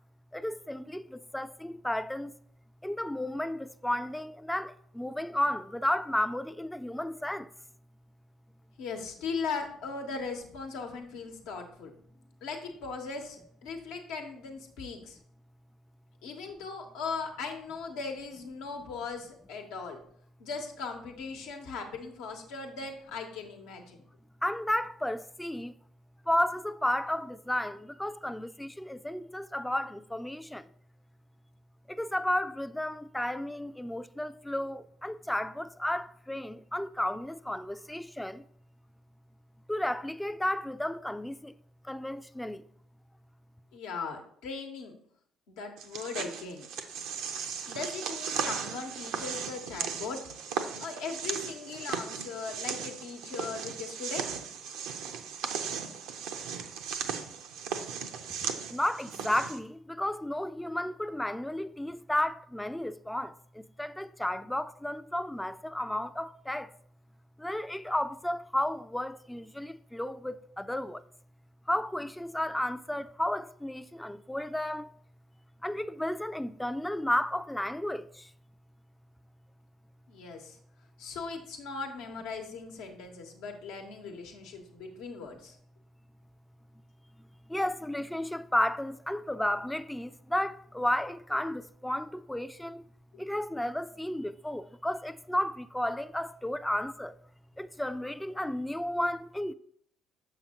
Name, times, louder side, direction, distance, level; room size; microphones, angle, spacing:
voice 1, 0.3-2.3 2.8-7.5 24.4-25.7 26.3-30.6 31.9-38.4 39.7-41.5 41.9-42.6 58.7-66.7 67.4-71.0 71.7-74.9 75.6-78.1 87.5-92.8 93.2-97.1 97.6-99.5, left 1 dB, 5° left, 0.4 m, -33 dB
voice 2, 8.8-11.9 12.4-15.2 16.2-20.0 20.4-24.0 43.7-44.9 45.5-46.7 47.7-50.2 50.8-54.3 80.1-80.6 81.0-85.6, left 4 dB, 75° left, 1.0 m, -39 dB
sound 1, 45.8-59.6, right 7 dB, 75° right, 0.5 m, -37 dB
6.8 x 5.7 x 2.9 m
hypercardioid pair, 60°, 0 cm